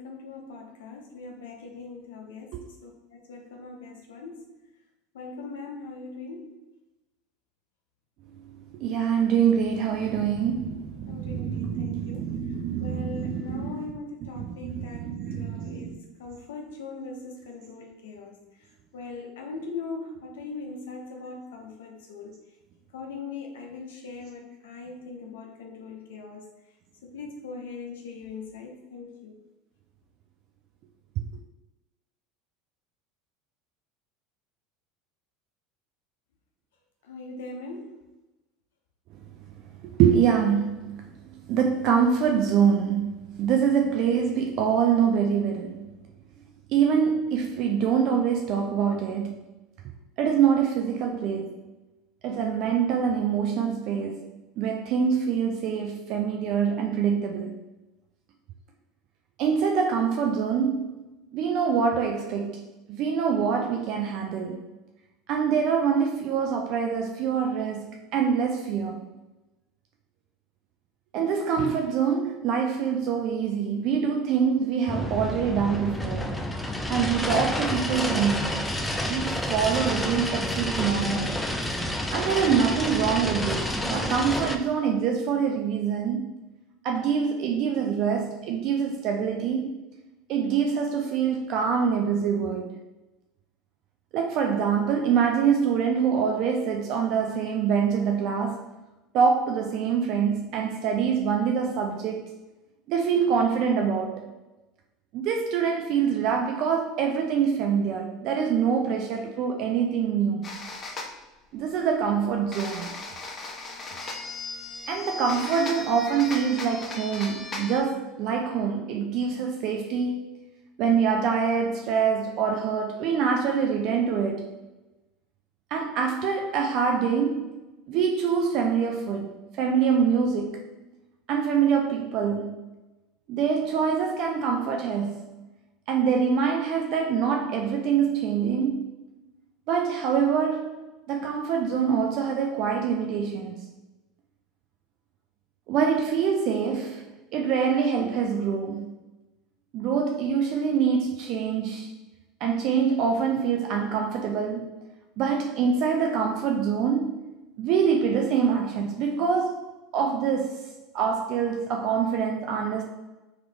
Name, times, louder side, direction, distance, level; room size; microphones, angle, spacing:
voice 1, 0.0-4.5 5.1-6.5 11.1-12.5 12.8-22.4 22.9-26.5 27.0-29.4 37.0-38.0, left 4 dB, 80° left, 0.6 m, -40 dB
voice 2, 8.7-13.8 14.4-16.0 39.1-39.2 39.8-41.0 41.5-45.9 46.7-49.4 50.2-51.6 52.2-57.5 59.4-61.0 61.3-64.6 65.3-69.0 71.1-76.4 76.9-81.3 82.1-86.3 86.8-89.7 90.3-92.7 94.1-98.7 99.1-102.3 102.9-104.3 105.1-110.5 111.5-112.9 114.9-120.3 120.8-124.5 125.7-127.6 127.9-130.6 131.3-132.6 133.3-135.4 135.9-138.9 139.7-140.8 141.1-143.6 145.7-148.9 149.7-151.9 152.4-154.8 155.2-157.3 157.6-159.7 159.9-162.8, right 7 dB, 55° right, 0.4 m, -25 dB
sound 1, 74.9-84.5, left 1 dB, 10° left, 0.5 m, -29 dB
sound 2, 110.4-111.1 112.5-117.8, left 3 dB, 30° left, 0.8 m, -37 dB
3.2 x 3.1 x 3.7 m
hypercardioid pair, 80°, 0 cm